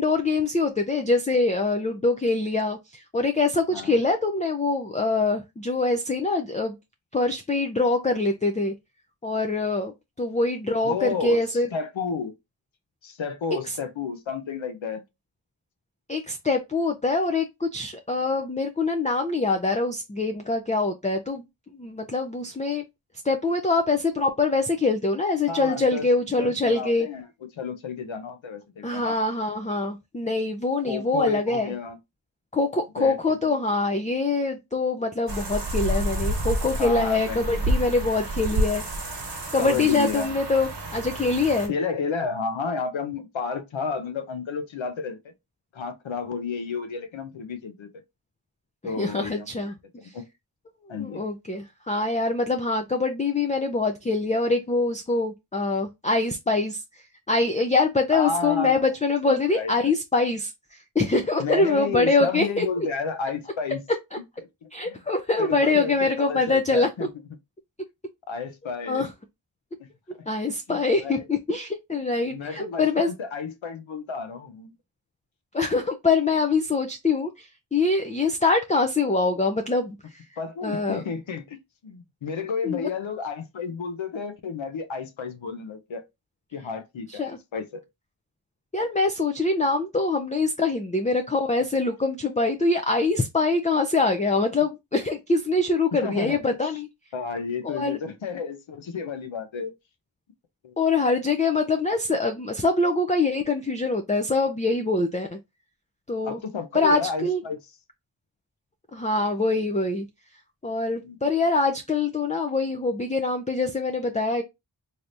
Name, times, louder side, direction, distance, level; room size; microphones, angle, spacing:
voice 1, 0.0-6.8 7.1-8.7 9.2-9.9 10.2-11.7 16.1-21.4 21.7-22.8 23.2-27.1 28.8-31.7 32.5-38.8 39.1-39.2 39.5-41.7 48.9-49.7 50.9-62.7 64.7-66.9 68.9-69.1 70.3-73.1 75.5-80.2 80.6-81.0 82.6-82.9 87.1-87.4 88.7-96.9 97.6-98.0 100.8-105.4 106.1-106.4 106.7-107.4 108.9-110.1 110.6-114.4, left 3 dB, 15° left, 0.4 m, -24 dB
voice 2, 10.8-12.3 13.0-15.0 25.5-26.1 26.4-27.3 27.5-29.2 30.9-32.0 33.0-33.2 36.8-37.9 39.6-40.3 41.7-45.3 45.7-47.9 48.8-50.2 50.9-51.2 58.1-58.9 59.2-59.9 61.4-63.8 64.6-65.0 65.4-67.1 68.3-69.1 69.8-69.9 70.7-71.3 72.3-74.7 80.4-81.6 81.8-86.1 86.5-87.8 95.9-96.4 97.1-99.7 100.6-100.7 106.2-107.6 111.0-111.2, left 5 dB, 80° left, 0.7 m, -31 dB
sound 1, 35.3-41.7, right 1 dB, 55° right, 1.2 m, -29 dB
3.3 x 2.8 x 2.5 m
wide cardioid pair, 60°, 46 cm